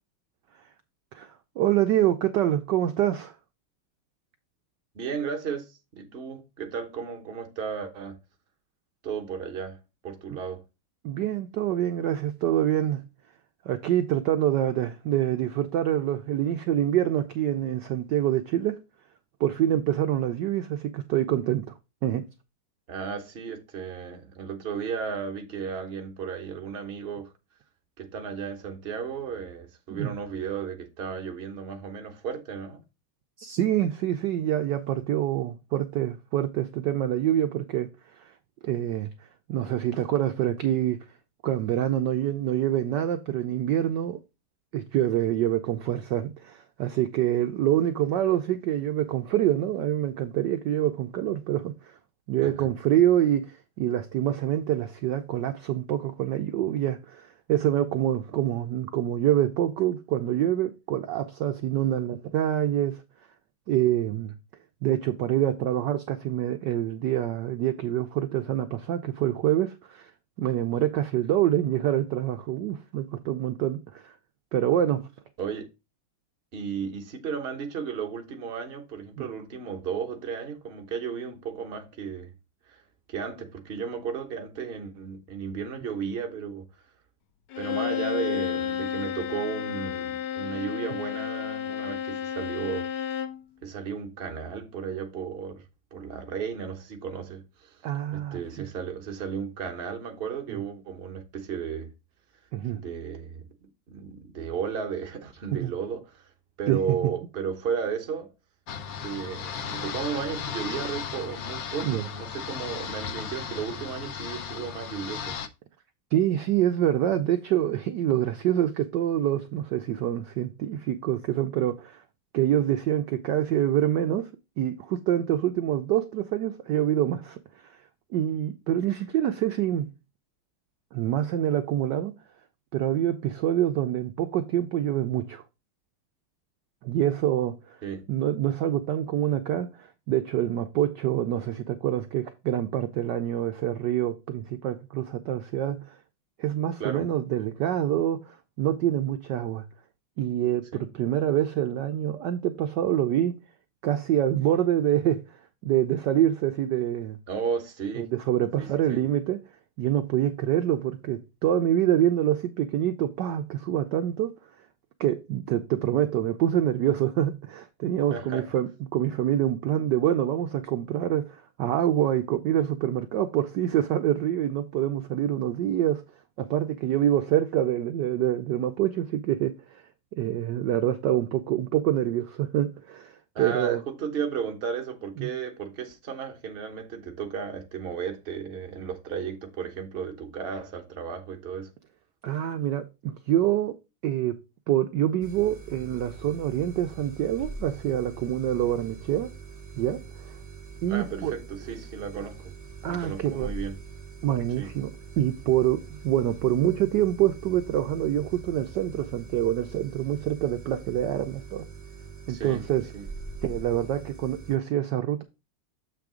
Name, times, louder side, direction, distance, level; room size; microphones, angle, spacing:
voice 1, 1.1-3.3 11.0-13.0 13.6-18.8 19.4-21.7 22.0-22.3 29.9-30.2 33.4-37.9 38.2-38.3 38.6-39.1 39.5-41.0 41.4-44.2 44.7-51.9 52.3-63.0 63.7-64.3 64.8-70.1 70.4-74.1 74.5-75.1 79.2-79.3 97.8-98.7 100.5-100.6 102.5-102.8 105.5-105.7 106.7-107.1 111.8-112.0 116.1-122.0 122.3-124.3 124.6-127.4 128.1-129.9 130.9-132.1 132.7-135.4 136.8-137.8 138.1-146.0 146.4-149.6 150.2-153.4 153.8-155.2 155.6-157.2 158.0-159.4 159.8-164.3 165.0-176.0 176.4-179.8 180.2-183.8 185.2-185.3 192.2-193.8 194.0-194.4 194.7-199.3 199.8-200.4 200.8-201.3 202.8-203.5 204.2-204.9 205.2-211.6 212.3-212.9 213.4-215.2, right 12 dB, 70° right, 1.1 m, -26 dB
voice 2, 4.9-8.2 9.0-9.8 10.0-10.6 22.9-27.3 28.0-32.8 52.4-52.5 75.4-75.7 76.5-82.3 82.7-82.8 83.1-86.7 87.6-92.9 93.6-95.6 95.9-97.8 98.1-101.9 102.7-106.3 106.6-108.3 109.0-115.3 137.8-138.1 146.8-147.1 150.7-150.8 157.3-158.1 158.6-159.0 168.1-168.4 183.3-191.7 200.9-202.5 202.9-203.8 204.6-204.7 212.3-212.6 212.9-213.0, right 6 dB, 40° right, 1.0 m, -34 dB
Bowed string instrument, 87.5-93.4, left 8 dB, 70° left, 1.1 m, -31 dB
sound 1, 108.7-115.5, left 7 dB, 85° left, 0.7 m, -36 dB
sound 2, 195.2-214.6, right 4 dB, 15° right, 0.7 m, -43 dB
7.6 x 3.5 x 4.9 m
omnidirectional pair, 2.3 m